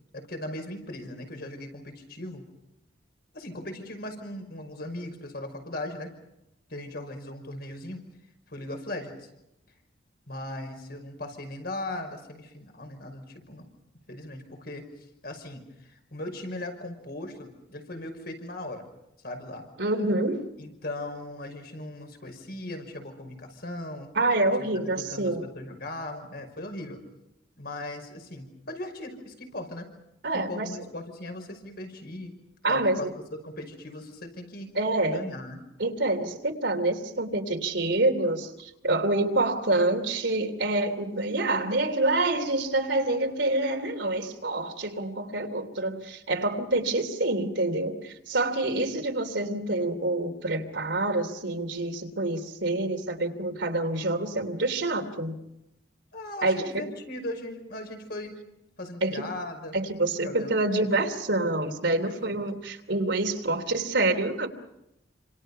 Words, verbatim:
É porque é na mesma empresa, né? Que eu já joguei competitivo. Assim, competitivo, mas com, com alguns amigos, pessoal da faculdade, né? Que a gente organizou um torneiozinho. Foi League of Legends. Mas eu não passei nem da, da semifinal, nem nada do tipo, não. Infelizmente, porque, assim, o meu time, ele é composto, ele foi meio que feito na hora, sabe, lá. Uhum. Então, a gente não, não se conhecia, não tinha boa comunicação. Ah, é horrível, sim. As pessoas jogavam, é, foi horrível. Mas, assim, tá divertido, isso que importa, né? É, o que importa mas... no esporte, assim, é você se divertir. Ah, mas... As pessoas competitivas, você tem que é, ganhar, né? Então, é isso que tá. Nesses competitivos, o importante é o ganhar, né? Aquilo, ah, a gente tá fazendo pela... Não, é esporte, como qualquer outro. É pra competir, sim, entendeu? Só que isso de vocês não terem o preparo, assim, de se conhecerem, saber como cada um joga, isso é muito chato. Ah, Aí, foi divertido, a gente, a gente foi... fazendo É que, piada, é que você foi jogando. pela diversão, isso daí não foi um, um esporte sério, não.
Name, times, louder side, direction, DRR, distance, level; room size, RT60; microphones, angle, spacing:
voice 1, 0.1-2.5 3.3-6.1 6.7-8.0 8.5-9.3 10.3-13.7 14.1-14.9 15.2-18.8 19.2-19.7 20.6-24.1 24.6-27.0 27.6-29.9 30.3-32.3 32.7-34.7 35.1-35.6 56.1-58.4 58.8-59.8 60.2-60.5 62.0-62.4, left 1 dB, 55° left, 6 dB, 5.7 m, -38 dB
voice 2, 19.8-20.4 24.1-25.4 30.2-30.7 32.6-33.0 34.7-35.3 35.8-55.3 56.4-56.9 59.0-59.3 59.7-64.5, right 2 dB, 75° right, 5 dB, 3.1 m, -27 dB
29.0 x 26.5 x 5.6 m, 0.86 s
head